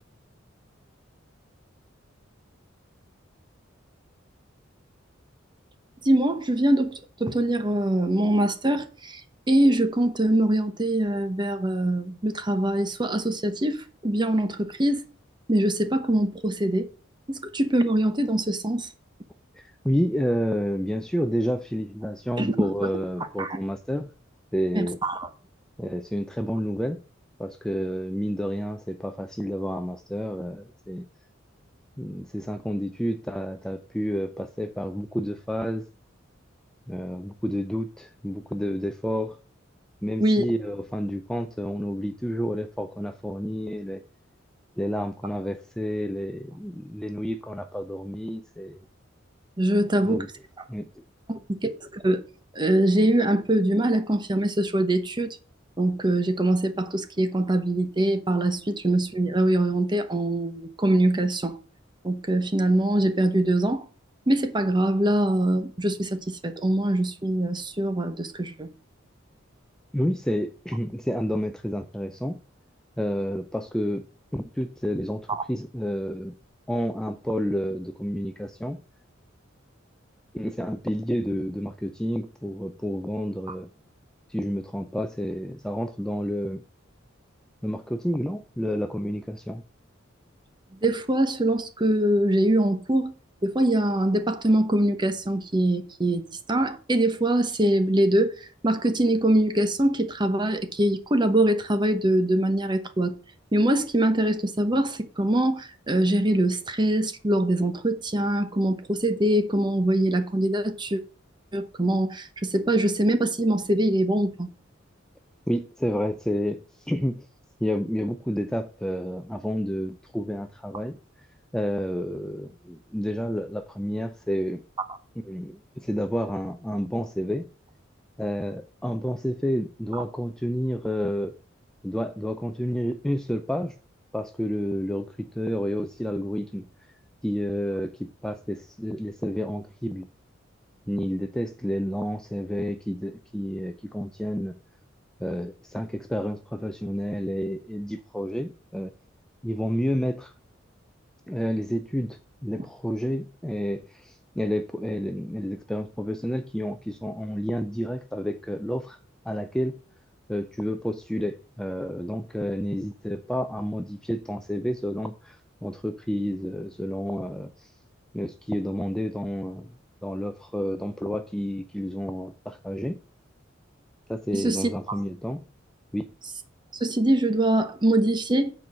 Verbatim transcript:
Dis-moi, je viens d'obt- d'obtenir euh, mon master et je compte m'orienter euh, vers euh, le travail, soit associatif ou bien en entreprise, mais je ne sais pas comment procéder. Est-ce que tu peux m'orienter dans ce sens? Oui, euh, bien sûr. Déjà, félicitations pour, euh, pour ton master. Merci. C'est, euh, c'est une très bonne nouvelle parce que, mine de rien, c'est pas facile d'avoir un master. Euh, c'est, ces cinq ans d'études, tu as pu euh, passer par beaucoup de phases, euh, beaucoup de doutes, beaucoup de- d'efforts. Même Oui, si, euh, au fin du compte, on oublie toujours l'effort qu'on a fourni, les, les larmes qu'on a versées, les, les nuits qu'on n'a pas dormi. C'est, je t'avoue que c'est oui. compliqué parce que euh, j'ai eu un peu du mal à confirmer ce choix d'études. Donc, euh, j'ai commencé par tout ce qui est comptabilité et par la suite, je me suis réorientée en communication. Donc, euh, finalement, j'ai perdu deux ans, mais c'est pas grave. Là, euh, je suis satisfaite. Au moins, je suis euh, sûre de ce que je veux. Oui, c'est c'est un domaine très intéressant euh, parce que toutes les entreprises euh, ont un pôle euh, de communication. C'est un pilier de, de marketing pour, pour vendre, euh, si je ne me trompe pas, c'est, ça rentre dans le, le marketing, non? Le- la communication. Des fois, selon ce que j'ai eu en cours, des fois, il y a un département communication qui est, qui est distinct et des fois, c'est les deux, marketing et communication, qui travaillent, qui collaborent et travaillent de, de manière étroite. Mais moi, ce qui m'intéresse de savoir, c'est comment euh, gérer le stress lors des entretiens, comment procéder, comment envoyer la candidature, comment, je sais pas, je sais même pas si mon C V il est bon ou pas. Oui, c'est vrai, c'est, il y a, il y a beaucoup d'étapes euh, avant de trouver un travail. Euh, déjà, la, la première, c'est c'est d'avoir un, un bon C V. Euh, un bon C V doit contenir, euh, doit, doit contenir une seule page parce que le, le recruteur et aussi l'algorithme qui, euh, qui passe les, les C V en crible. Il déteste les longs C V qui, qui, qui contiennent euh, cinq expériences professionnelles et, et dix projets. Euh, ils vont mieux mettre euh, les études, les projets et, et les, et les- et les expériences professionnelles qui ont, qui sont en lien direct avec euh, l'offre à laquelle euh, tu veux postuler. Euh, donc, euh, n'hésite pas à modifier ton C V selon l'entreprise, euh, selon euh, ce qui est demandé dans, dans l'offre euh, d'emploi qui- qu'ils ont partagée. Ça, c'est Ceci dans un premier temps. Oui. Ceci dit, je dois modifier.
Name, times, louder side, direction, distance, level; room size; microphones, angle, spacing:
voice 1, 6.0-9.2 9.5-15.0 15.5-16.9 17.3-18.9 22.4-22.5 23.4-23.6 24.7-25.3 40.2-40.4 49.6-50.2 51.3-52.2 52.5-55.3 55.8-61.6 62.0-63.9 64.3-68.7 75.3-75.4 90.8-93.1 93.4-96.2 96.5-98.3 98.6-103.1 103.5-111.0 111.5-114.5 174.3-175.0 176.7-178.5, right 1 dB, 25° right, 0.9 m, -23 dB
voice 2, 19.5-24.1 24.5-25.0 25.8-27.0 27.4-31.1 32.0-35.9 36.9-39.4 40.0-44.0 44.8-48.8 50.0-50.3 50.7-51.0 69.9-72.4 73.0-74.0 74.3-76.4 76.7-78.8 80.3-83.7 84.3-86.6 87.6-89.6 115.5-117.3 117.6-121.0 121.5-124.6 125.2-127.5 128.2-131.4 131.8-133.8 134.1-136.7 137.2-140.1 140.9-144.6 145.2-148.9 149.4-150.3 151.3-159.0 159.3-159.8 160.3-167.7 168.1-169.7 170.0-173.0 174.1-175.4 175.9-176.1, equal, 5° left, 0.4 m, -30 dB
8.4 x 4.6 x 5.4 m
head